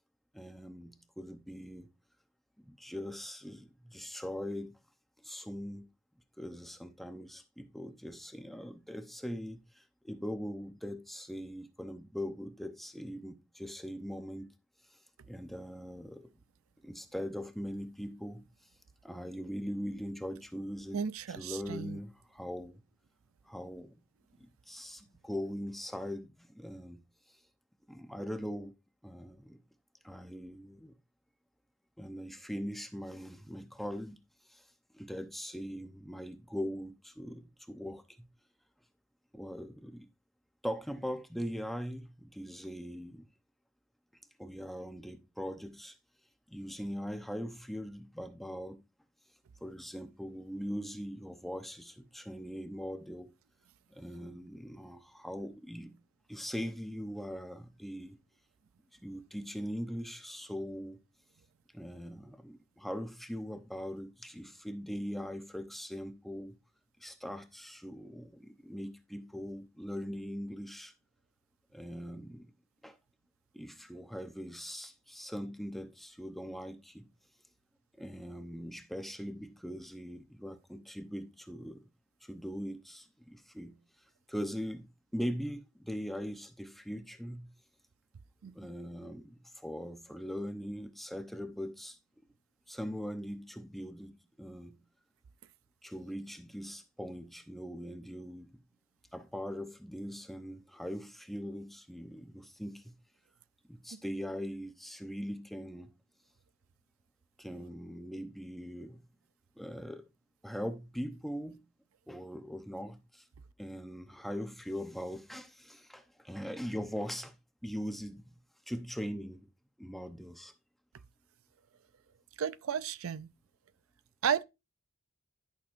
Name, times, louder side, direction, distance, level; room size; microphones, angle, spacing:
voice 1, 0.3-1.9 2.6-4.7 5.2-5.9 6.4-14.5 15.2-16.3 16.8-18.4 19.0-21.0 21.3-22.8 23.4-24.0 24.4-27.0 27.3-27.4 27.9-28.7 29.0-29.6 30.0-31.0 32.0-34.2 34.5-34.6 34.9-38.3 39.3-40.1 40.6-43.3 44.4-45.9 46.5-48.8 49.6-53.3 53.9-56.0 56.3-58.2 58.9-61.0 61.7-66.6 67.0-70.9 71.7-72.5 72.8-73.0 73.5-77.1 78.0-81.8 82.2-83.8 84.3-87.5 88.5-92.0 92.7-94.8 95.8-98.6 99.1-103.0 103.7-105.9 107.4-109.0 109.6-110.0 110.4-111.6 112.1-113.2 113.6-117.4 117.6-118.3 118.7-119.5 119.8-120.5, equal, ahead, 0.7 m, -41 dB
voice 2, 20.9-22.0 88.4-88.5 103.9-104.0 122.4-123.3 124.2-124.4, right 7 dB, 90° right, 0.5 m, -33 dB
11.5 x 6.0 x 2.6 m
head